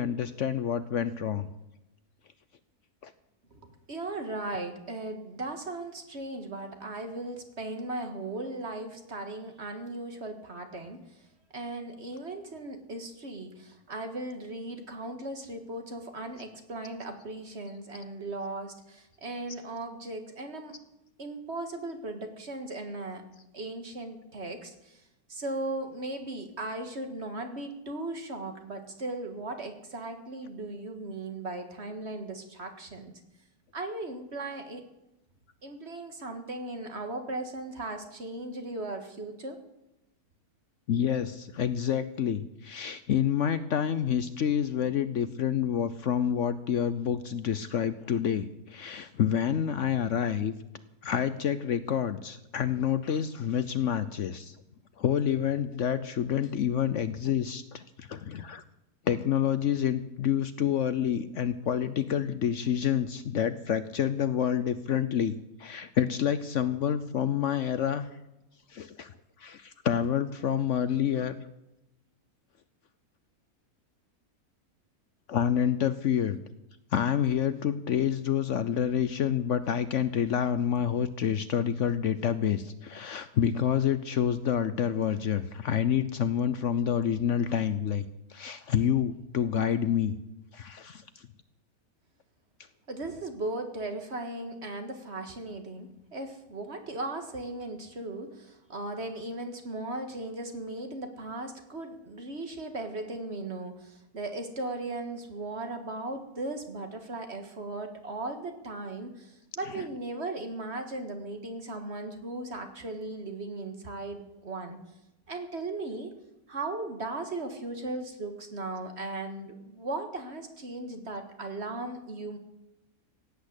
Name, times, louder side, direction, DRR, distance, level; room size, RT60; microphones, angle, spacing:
voice 1, 0.0-1.5 3.0-3.1 40.9-50.5 51.0-54.5 55.0-58.6 59.1-68.1 68.7-69.1 69.4-71.3 75.3-76.4 76.9-90.1 90.5-91.0 109.7-109.8, left 9 dB, 60° left, 13 dB, 0.9 m, -28 dB
voice 2, 3.5-11.0 11.5-20.7 21.2-23.2 23.5-25.0 25.3-33.1 33.7-34.8 35.6-39.6 92.9-114.8 115.3-116.1 116.5-122.4, right 2 dB, 45° right, 6 dB, 1.9 m, -37 dB
17.0 x 8.7 x 8.1 m, 0.92 s
omnidirectional pair, 1.6 m